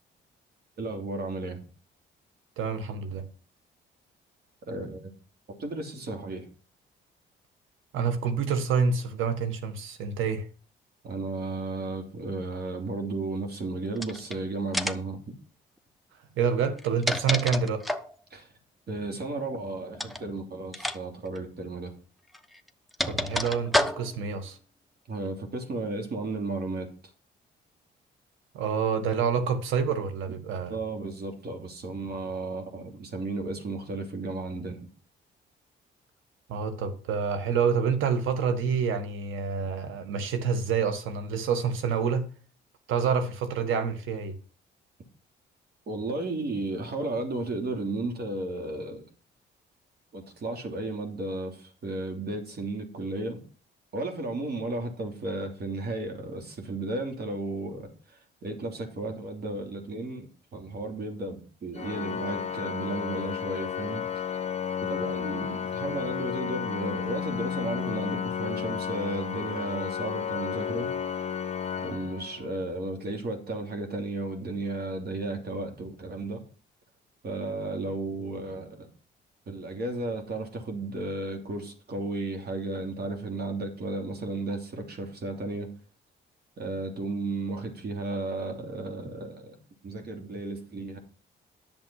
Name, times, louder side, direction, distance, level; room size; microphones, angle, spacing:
voice 1, 0.8-1.6 4.7-5.1 5.6-6.4 11.0-15.3 18.3-18.5 18.9-21.9 25.1-26.9 30.7-34.8 45.9-49.1 50.1-53.4 53.9-64.2 64.8-70.9 71.8-76.4 77.2-78.9 79.5-85.7 86.6-89.6 89.8-91.0, right 2 dB, 55° right, 3.1 m, -34 dB
voice 2, 2.6-3.2 7.9-10.5 16.3-17.8 23.1-24.6 28.5-30.8 36.5-42.3 42.9-44.4, right 6 dB, 85° right, 1.7 m, -27 dB
sound 1, 14.0-14.4 14.7-15.2 16.6-18.1 19.9-20.2 20.7-21.0 21.3-21.4 22.3-24.3, left 1 dB, ahead, 0.9 m, -29 dB
Organ, 61.8-72.7, left 8 dB, 35° left, 1.3 m, -32 dB
10.5 x 7.2 x 5.7 m
cardioid pair, 90°, 20 cm